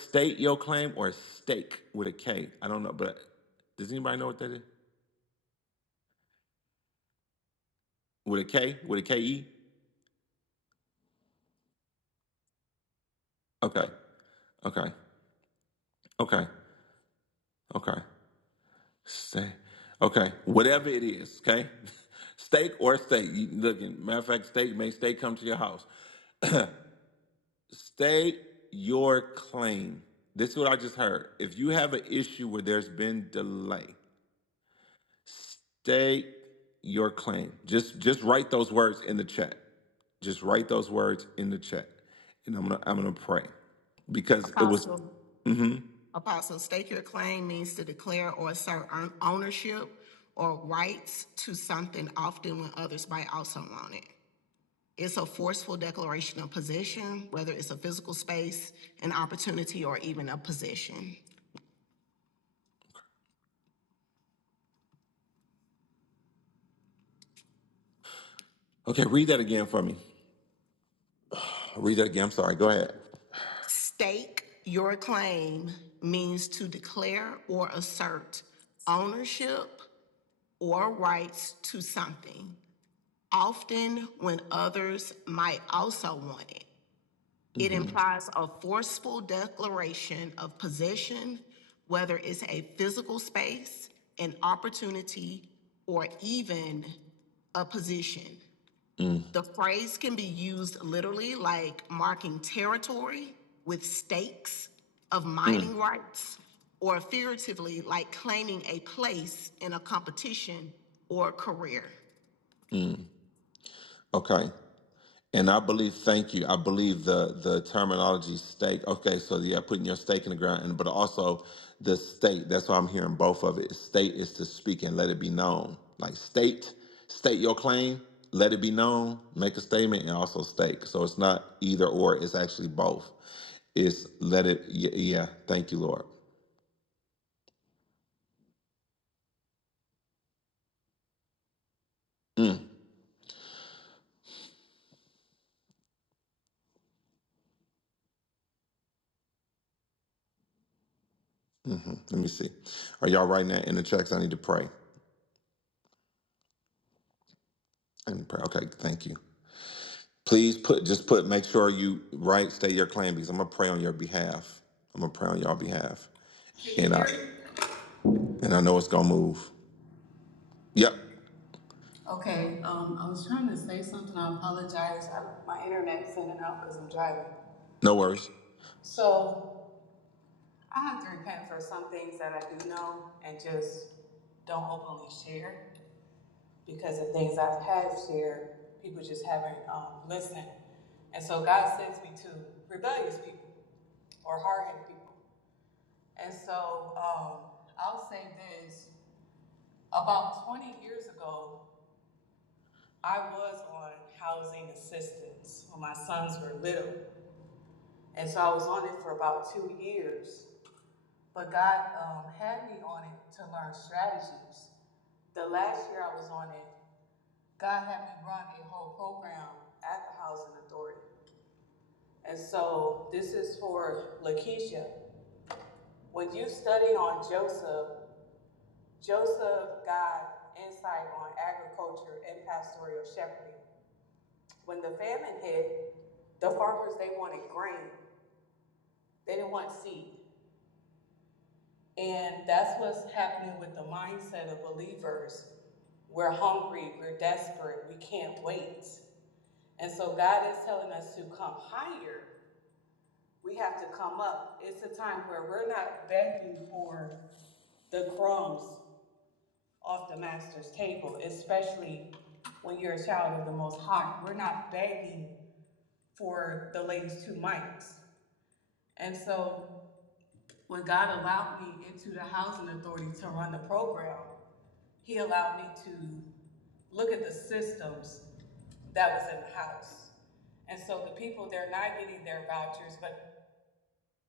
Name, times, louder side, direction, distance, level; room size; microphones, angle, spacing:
voice 1, 0.0-3.1 3.8-4.6 8.3-9.4 13.6-13.9 14.6-14.9 16.2-16.5 17.7-18.1 19.1-26.7 27.7-28.4 28.7-30.0 30.4-33.9 35.3-35.5 35.8-36.3 36.8-39.5 40.2-41.8 42.5-43.5 44.1-44.8 45.5-45.8 68.0-68.3 68.9-70.0 71.3-73.0 73.3-73.7 87.5-87.9 99.0-99.3 105.5-105.7 112.7-113.1 113.7-114.5 115.3-126.7 127.1-128.0 128.3-136.0 142.4-142.6 143.3-143.9 144.3-144.5 151.6-154.7 158.1-159.2 159.5-164.6 164.9-166.4 166.8-167.1 168.4-169.5 170.7-171.0 177.8-178.3 178.6-178.7, left 4 dB, 15° left, 0.3 m, -28 dB
voice 2, 44.6-45.1 46.1-54.0 55.0-61.2 73.7-74.3 74.7-78.4 78.9-79.9 80.6-82.6 83.3-86.6 87.6-93.9 94.2-95.4 95.9-97.0 97.5-98.4 99.3-103.3 103.7-104.7 105.1-106.4 106.8-110.7 111.1-112.0, left 8 dB, 45° left, 0.7 m, -33 dB
voice 3, 166.5-167.2 167.5-168.2 169.8-169.9 170.3-170.4 171.4-177.3 178.8-179.4 180.7-183.9 184.5-185.6 186.7-188.4 188.8-190.5 191.1-193.3 194.2-194.8 196.2-197.4 197.8-198.9 199.9-201.5 203.0-206.9 208.1-210.4 211.4-214.7 215.4-216.6 217.6-219.6 219.8-221.0 222.2-224.9 225.4-225.6 226.1-227.9 229.0-230.3 230.6-233.3 234.7-235.7 236.4-237.9 239.3-240.0 242.0-245.4 246.1-248.7 249.8-252.3 253.4-257.1 257.9-258.6 259.8-262.0 262.6-265.3 266.2-267.9 269.0-269.6 270.7-274.3 275.1-276.2 276.9-280.1 280.7-283.1, left 4 dB, 75° left, 2.1 m, -34 dB
18.0 x 12.0 x 4.9 m
supercardioid pair, 40°, 41 cm